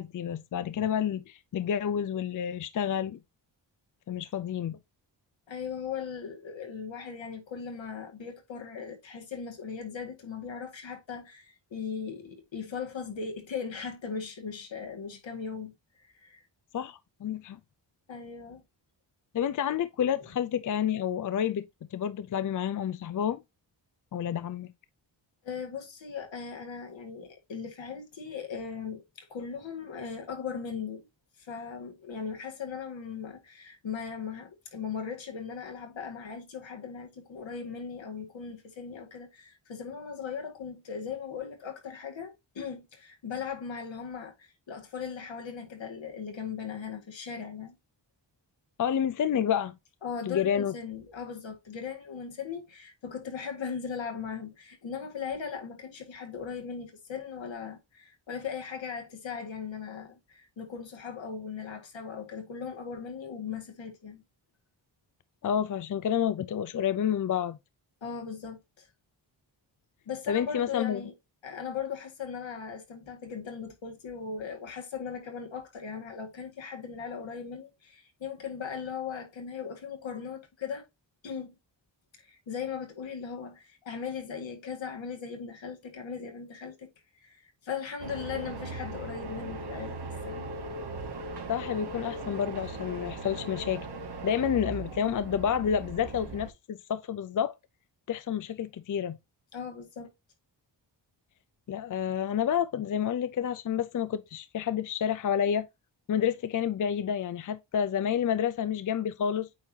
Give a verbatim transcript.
بس بعد كده بقى اللي اتجوز واللي اشتغل فمش فاضيين بقى. ايوه، هو ال... الواحد يعني كل ما بيكبر تحس المسؤوليات زادت وما بيعرفش حتى ي... يفلفظ دقيقتين حتى مش مش مش كام يوم. صح عندك حق. ايوه. طب انت عندك ولاد خالتك يعني او قرايبك كنت برضو بتلعبي معاهم او مصاحباهم او ولاد عمك؟ آه، بصي، آه، انا يعني اللي في عيلتي آه، كلهم آه، اكبر مني. ف يعني حاسه ان انا م- ما ما ما مرتش بان انا العب بقى مع عيلتي وحد من عيلتي يكون قريب مني او يكون في سني او كده. فزمان وانا صغيره كنت زي ما بقولك اكتر حاجه بلعب مع اللي هم الاطفال اللي حوالينا كده، اللي اللي جنبنا هنا في الشارع يعني. اه اللي من سنك بقى. اه، دول من الجيران. سني، اه بالظبط جيراني ومن سني. فكنت بحب انزل العب معاهم. انما في العيله لا، ما كانش في حد قريب مني في السن، ولا ولا في اي حاجه تساعد يعني ان انا نكون صحاب او نلعب سوا او كده. كلهم اكبر مني وبمسافات يعني. اه فعشان كده ما بتبقوش قريبين من بعض. اه بالظبط. بس طب انا انت برضو مثلا. يعني انا برضو حاسه ان انا استمتعت جدا بطفولتي، و- وحاسه ان انا كمان اكتر يعني لو كان في حد من العيله قريب مني يمكن بقى اللي هو كان هيبقى فيه مقارنات وكده. زي ما بتقولي اللي هو اعملي زي كذا، اعملي زي ابن خالتك، اعملي زي بنت خالتك. فالحمد لله ان مفيش حد قريب مني في العيله الصراحه. صح بيكون احسن برضه عشان ما يحصلش مشاكل. دايما لما بتلاقيهم قد بعض لا بالذات لو في نفس الصف بالظبط بتحصل مشاكل كتيرة. اه بالظبط. لا آه انا بقى كنت زي ما اقول لك كده عشان بس ما كنتش في حد في الشارع حواليا. ومدرستي كانت بعيدة يعني حتى زمايل المدرسة مش جنبي خالص.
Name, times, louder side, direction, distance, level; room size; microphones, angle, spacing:
voice 1, 0.0-3.2 4.1-4.8 16.7-17.6 19.3-23.4 24.1-24.7 48.8-49.8 50.3-50.7 65.4-67.6 70.3-71.0 91.5-93.9 94.2-97.6 98.1-99.2 101.7-105.7 106.1-109.5, left 9 dB, 45° left, 0.4 m, -29 dB
voice 2, 5.5-15.7 16.2-16.4 18.1-18.6 25.4-31.1 31.4-47.8 50.0-64.2 68.0-68.9 70.1-71.1 71.4-80.9 81.2-81.5 82.2-86.9 87.2-90.0 90.2-90.4 99.5-100.1, left 6 dB, 80° left, 1.9 m, -38 dB
sound 1, 88.0-96.5, right 2 dB, 60° right, 1.3 m, -39 dB
8.6 x 4.5 x 2.8 m
wide cardioid pair, 120°, 45 cm